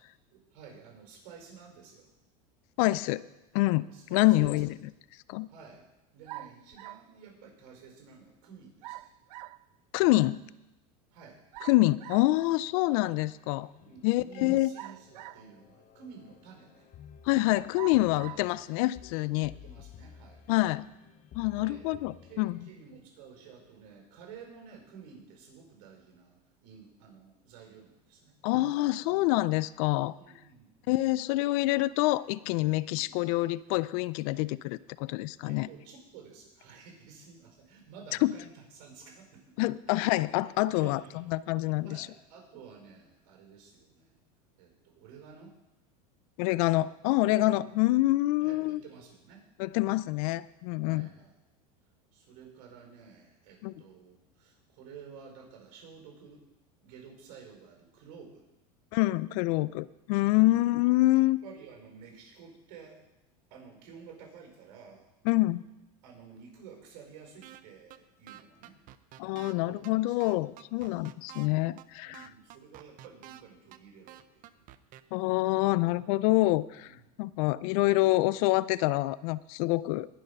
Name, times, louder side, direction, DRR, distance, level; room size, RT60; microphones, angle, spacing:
voice 1, 0.3-2.1 3.9-4.5 5.5-5.8 6.1-9.1 11.1-11.4 13.8-16.9 18.2-18.4 19.4-20.7 21.5-21.9 22.2-28.3 30.2-31.1 32.7-33.2 35.4-39.4 40.7-41.2 41.8-44.1 44.6-45.5 47.6-47.7 48.4-49.4 50.8-51.4 52.1-56.4 56.8-58.4 60.3-60.7 61.1-63.0 63.5-65.1 66.0-68.7 69.3-70.2 70.8-71.0 72.0-74.6 76.8-77.0 77.5-77.8, right 6 dB, 60° right, 2 dB, 5.0 m, -52 dB
voice 2, 2.8-3.2 3.5-4.7 5.3-5.5 9.9-10.4 11.7-13.7 14.0-14.7 17.3-19.5 20.5-20.9 21.3-22.6 28.4-30.1 30.9-35.7 38.2-38.3 39.6-41.0 41.3-42.1 46.4-48.8 49.6-51.1 53.6-53.7 58.9-61.4 65.3-65.6 69.2-72.3 75.1-76.9 77.2-80.1, left 18 dB, 60° left, 19 dB, 0.5 m, -26 dB
sound 1, 6.3-7.1 8.8-9.6 11.5-12.3 14.7-15.6 16.3-16.4 17.7-18.5, right 17 dB, 85° right, 0.4 m, -44 dB
sound 2, 12.5-22.7, left 9 dB, 40° left, 0.9 m, -55 dB
sound 3, 67.4-67.6 67.9-68.0 68.3-69.5 69.8-69.9 70.2-71.5 71.8-71.9 72.1-73.4 73.7-73.8 74.1-75.0, right 14 dB, 45° right, 0.7 m, -49 dB
19.5 x 6.5 x 5.3 m, 0.95 s
supercardioid pair, 115°, 20 cm